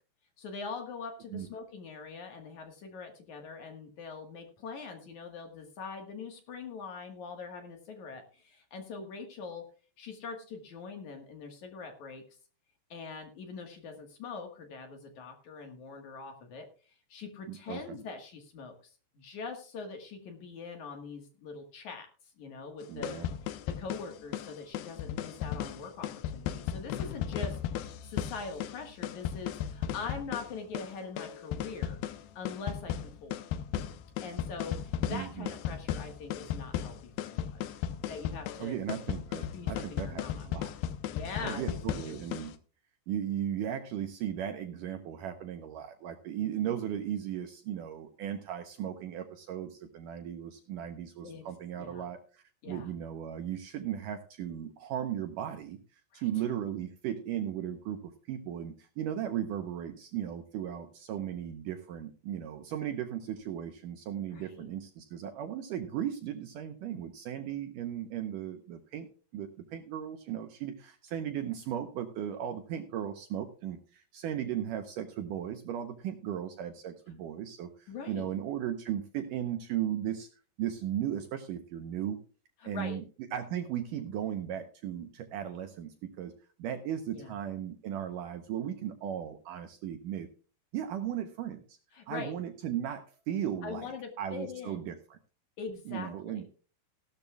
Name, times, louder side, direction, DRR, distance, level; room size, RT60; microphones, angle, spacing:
voice 1, 0.4-9.6 10.0-12.2 12.9-22.1 22.4-23.2 23.7-32.0 32.4-33.5 34.2-37.6 38.1-38.8 39.5-40.5 41.1-42.2 46.4-46.7 51.2-51.4 51.8-52.1 52.6-52.9 56.1-56.2 64.3-64.7 77.9-78.3 82.6-83.0 87.1-87.3 91.9-92.3 93.6-94.9 95.6-96.5, left 4 dB, 60° left, 5 dB, 2.4 m, -43 dB
voice 2, 17.5-18.0 22.9-23.3 35.1-35.5 38.6-40.7 41.4-42.5 43.1-55.8 56.1-80.3 80.6-82.2 82.6-83.0 83.3-86.3 86.6-90.3 90.7-91.8 92.1-93.9 94.2-95.2 95.9-96.5, right 10 dB, 80° right, 7 dB, 1.9 m, -36 dB
sound 1, 22.8-42.6, left 10 dB, 75° left, 2.5 m, -36 dB
16.5 x 12.5 x 2.3 m, 0.38 s
omnidirectional pair, 4.9 m